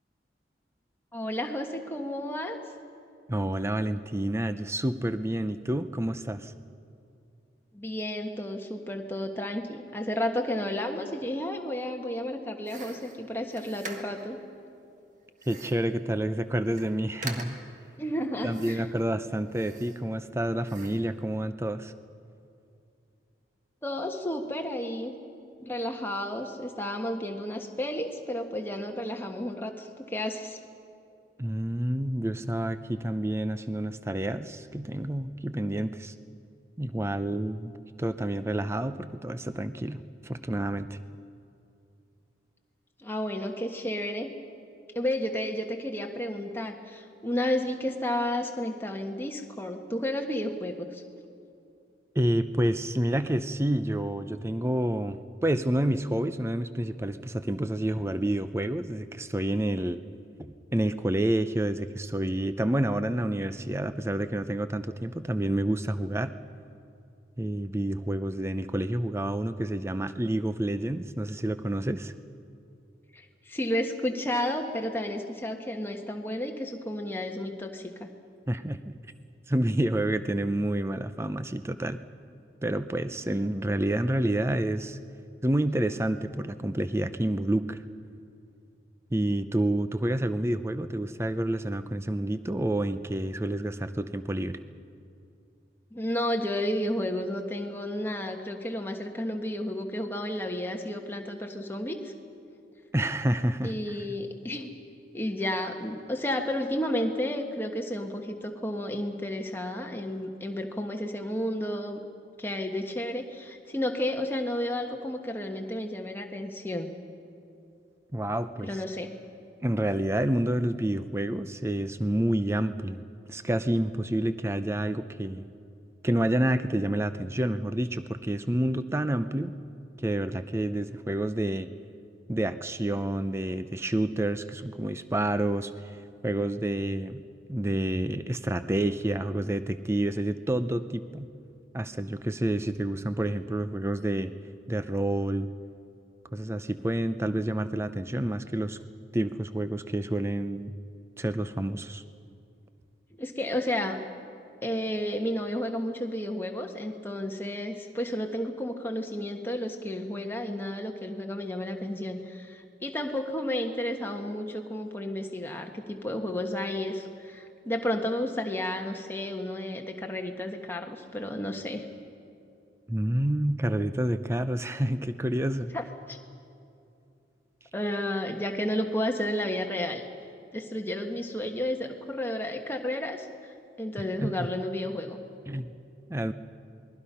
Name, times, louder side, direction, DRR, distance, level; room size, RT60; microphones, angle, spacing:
voice 1, 1.1-2.6 7.7-14.4 18.0-18.8 23.8-25.2 25.6-30.6 43.0-44.3 44.9-51.0 73.1-78.1 95.9-102.1 103.6-104.7 105.1-112.0 112.4-116.9 118.6-119.1 153.2-154.0 154.6-171.9 175.7-176.2 177.7-180.0 180.5-185.2, left 1 dB, 10° left, 3 dB, 1.4 m, -32 dB
voice 2, 3.3-6.5 15.5-17.6 18.4-21.9 31.4-36.1 36.8-37.7 38.0-41.0 52.2-60.0 60.4-66.3 67.4-72.1 78.5-79.0 79.5-82.0 82.6-85.0 85.4-87.8 89.1-94.6 102.9-103.7 118.1-118.7 119.6-123.0 123.3-125.5 126.0-129.6 130.0-131.7 132.3-137.2 137.5-141.3 141.7-144.3 144.7-145.5 146.3-148.8 149.1-150.7 151.2-152.0 172.9-175.7 184.0-184.4 185.5-185.7 186.1-186.3, right 1 dB, 15° right, 11 dB, 0.6 m, -29 dB
sound 1, 12.7-14.3 15.4-15.9 16.4-16.5 16.6-16.9 17.2-17.8 18.5-19.0 19.5-20.3 20.7-21.1, right 3 dB, 40° right, 1.7 m, -43 dB
28.0 x 20.5 x 5.6 m, 2.6 s
head